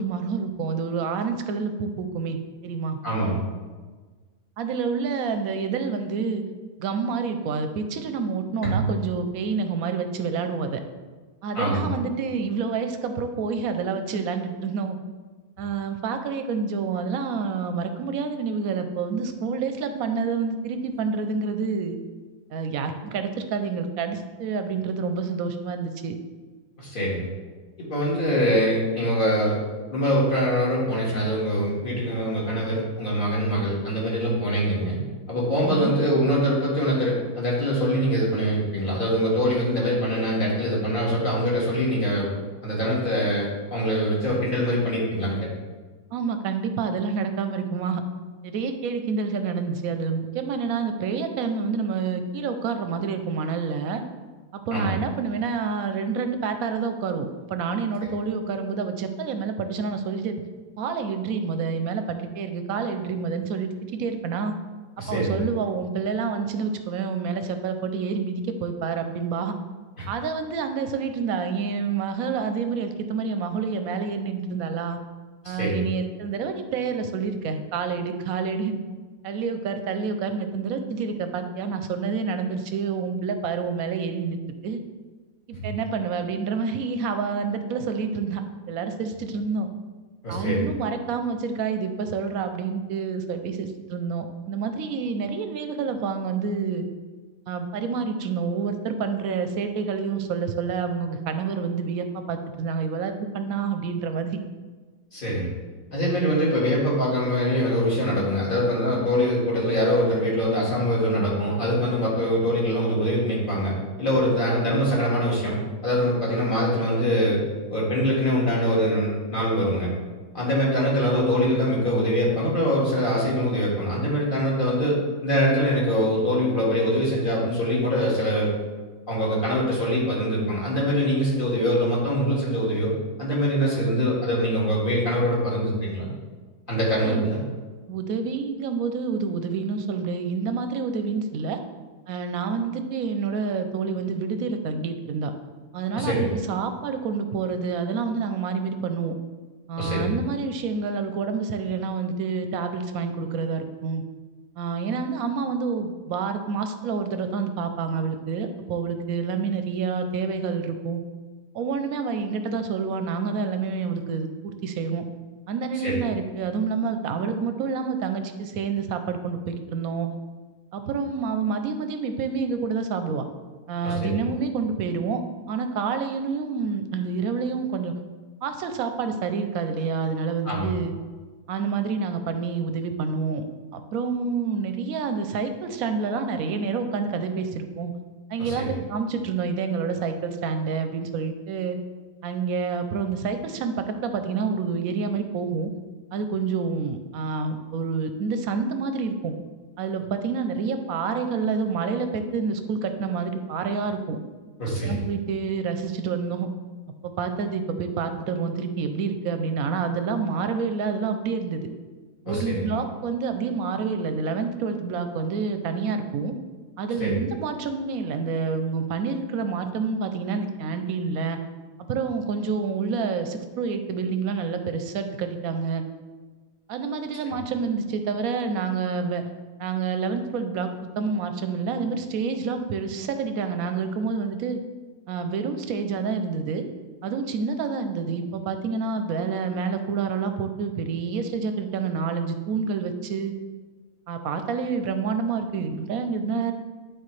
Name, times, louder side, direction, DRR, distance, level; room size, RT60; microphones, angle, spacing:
voice 1, 0.0-3.0 4.6-6.4 6.8-10.8 11.4-15.0 15.6-22.0 22.5-26.2 35.7-35.9 46.1-48.0 48.4-54.0 54.5-60.4 60.8-64.5 65.0-69.5 70.1-75.0 75.4-78.8 79.2-84.8 85.6-88.4 88.7-89.7 90.3-96.8 97.5-104.4 137.0-137.3 137.9-141.6 142.1-145.3 145.7-149.1 149.7-154.0 154.6-161.0 161.5-165.0 165.5-170.1 170.7-173.3 173.7-177.9 178.4-180.9 181.5-183.4 183.7-187.9 188.3-191.8 192.2-195.7 196.1-199.3 199.8-204.2 204.8-206.5 207.0-211.7 212.3-216.3 216.8-221.4 221.9-225.8 226.7-229.2 229.6-230.7 231.0-234.6 235.1-236.6 237.0-243.3 244.1-246.5, right 5 dB, 70° right, 8 dB, 1.0 m, -28 dB
voice 2, 3.0-3.4 8.6-8.8 11.5-11.9 26.8-27.3 27.8-29.6 29.9-35.0 35.3-42.3 42.6-45.4 54.7-55.0 65.0-65.4 70.0-70.1 75.4-75.8 90.2-90.7 105.1-105.5 105.9-115.6 115.8-117.4 117.7-119.9 120.3-125.0 125.2-128.5 129.1-132.9 133.2-136.1 136.7-137.4 145.9-146.3 149.8-150.2 165.8-166.0 173.8-174.2 180.4-180.7 188.4-188.7 204.6-204.9 212.3-212.7 217.0-217.2 227.2-227.3, equal, 35° left, -6 dB, 1.9 m, -23 dB
9.2 x 4.2 x 3.2 m, 1.4 s
omnidirectional pair, 1.7 m